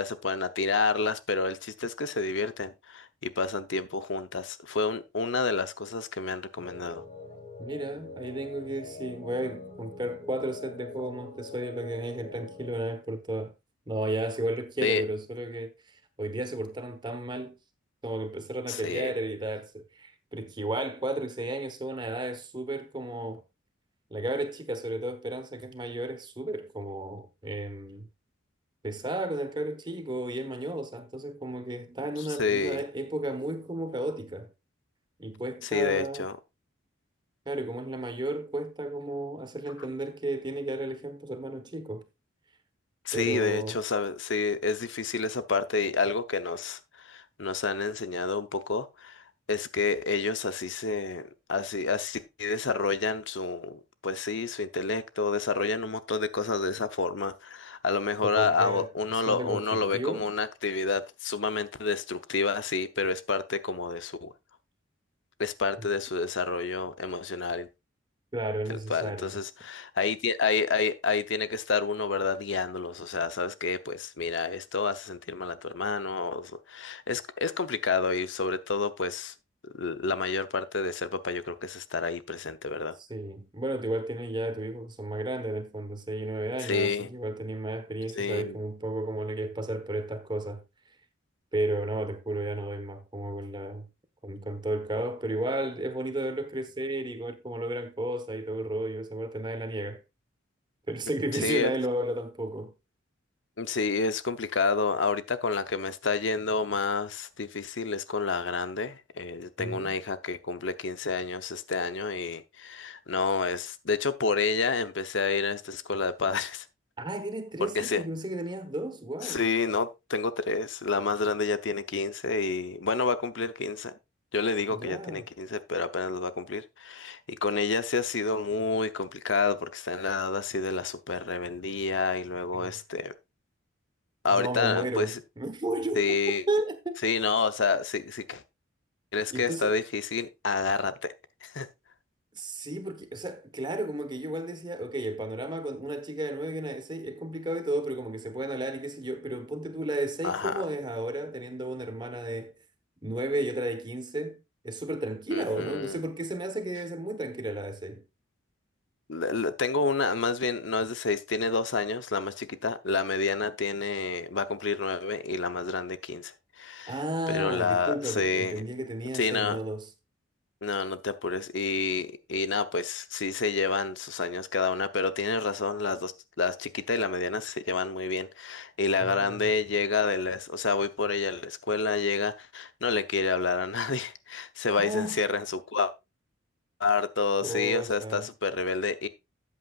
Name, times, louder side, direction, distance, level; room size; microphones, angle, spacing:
voice 1, 0.0-7.0 14.8-15.0 18.7-19.1 32.4-32.8 35.7-36.3 43.0-49.2 49.5-64.3 65.4-67.7 68.7-79.3 79.7-82.9 86.6-87.1 88.2-88.5 101.4-101.7 103.6-116.6 117.6-118.0 119.2-123.9 124.3-133.1 134.2-135.2 136.0-136.4 137.0-138.4 139.1-141.1 141.4-141.7 150.2-150.6 155.3-156.0 159.1-166.9 167.3-168.5 169.1-169.6 170.6-176.1 176.4-185.9 186.8-189.1, left 4 dB, 70° left, 0.8 m, -29 dB
sound 1, 6.6-12.8, left 3 dB, 35° left, 1.9 m, -43 dB
voice 2, 7.6-13.5 13.9-17.6 18.0-23.4 24.1-28.1 28.8-34.5 35.2-36.3 37.5-42.0 43.1-43.8 58.3-58.9 59.3-60.3 68.3-69.4 83.1-90.6 91.5-93.9 94.2-100.0 100.9-102.7 109.6-109.9 117.0-119.4 124.7-125.2 132.5-132.7 134.3-136.2 136.5-137.0 139.3-139.7 142.3-152.5 153.0-154.4 154.6-158.0 166.9-169.9 179.0-179.5 184.8-185.2 187.4-188.3, right 1 dB, 20° right, 1.2 m, -33 dB
13.0 x 8.4 x 2.4 m
head